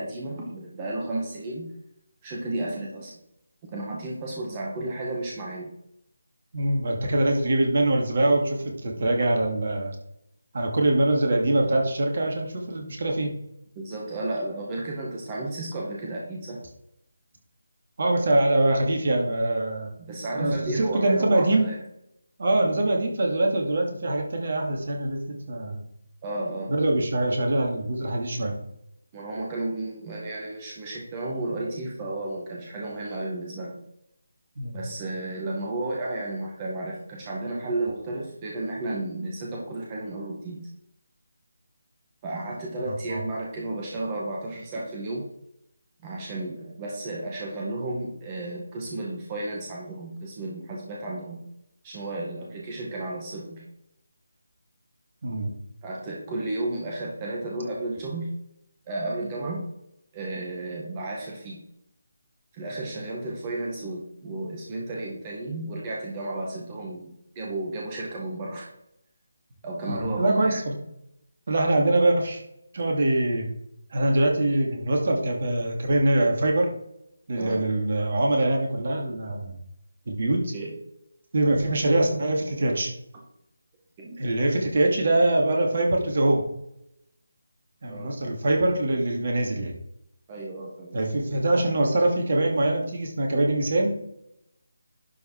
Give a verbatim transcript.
قديمه بقاله خمس سنين. الشركه دي قفلت اصلا، وكانوا حاطين باسوردز على كل حاجه مش معانا. مم، انت كده لازم تجيب المانوالز بقى وتشوف تراجع على ال- على كل المانوالز القديمه بتاعت الشركه عشان تشوف المشكله فين. بالظبط. اه لا لا، غير كده انت استعملت سيسكو قبل كده اكيد صح؟ اه بس على خفيف يعني ما- بس عارف قد ايه سيسكو هو ده حاجه نظام قديم. معقده يعني. اه نظام قديم، فدلوقتي دلوقتي في حاجات تانية احدث يعني نزلت، اه اه. فبدأوا بيشغلوا شغالين على الجزء الحديث شويه. ما هو ما كانوا يعني مش مش اهتمامهم بالاي تي، فهو ما كانش حاجه مهمه قوي بالنسبه لهم. مم. بس آه، لما هو وقع يعني ما ما عرف، ما كانش عندنا حل مختلف غير ان احنا نسيت اب كل حاجه من اول وجديد. فقعدت ثلاث ايام اه معنى الكلمه بشتغل اربعتاشر ساعه في اليوم عشان بس اشغل لهم آه، قسم الفاينانس عندهم، قسم المحاسبات عندهم، عشان هو الابلكيشن كان على السيرفر. مم. قعدت كل يوم اخر ثلاثه دول قبل الشغل، آه، قبل الجامعه، آه، بعافر فيه. في الاخر شغلت الفاينانس و- واسمين تاني تانيين، ورجعت الجامعه بقى سبتهم، جابوا جابوا شركه من بره او كملوها اه لا هم كويس. يعني. لا احنا عندنا بقى في شغل، احنا دلوقتي بنوصل كاب- كابين فايبر اه لل- للعملاء يعني كلها ال- البيوت. بيبقى في مشاريع اسمها اف تي تي اتش. الاف تي تي اتش ده عباره فايبر تو ذا هوم، يعني اه. بنوصل الفايبر لل- للمنازل يعني. ايوه اه فاهم. في- في- ده عشان نوصلها في كباين معينه بتيجي اسمها كباين المثال.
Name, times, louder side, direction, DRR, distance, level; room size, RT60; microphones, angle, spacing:
voice 1, 0.0-1.7 2.2-3.2 3.7-5.7 13.8-16.6 20.0-21.8 26.2-26.7 29.1-33.8 34.7-40.7 42.2-45.2 46.0-51.4 51.8-53.6 55.8-58.3 58.9-59.7 60.1-61.6 62.5-68.7 69.6-70.6 77.4-77.6 80.5-80.7 84.0-84.2 87.9-88.1 90.3-91.0, right 2 dB, 25° right, -3 dB, 1.9 m, -33 dB
voice 2, 6.5-10.0 10.5-13.3 18.0-19.9 20.4-21.7 22.4-25.8 26.7-28.5 34.6-34.8 42.9-43.2 55.2-55.5 69.9-70.8 71.5-72.4 72.7-73.5 73.9-76.7 77.3-79.5 80.1-80.5 81.3-82.9 84.2-86.4 87.8-89.7 90.9-93.9, right 2 dB, 50° right, 1 dB, 2.5 m, -23 dB
11.5 x 5.2 x 4.8 m, 0.79 s
figure-of-eight pair, 155°, 0 cm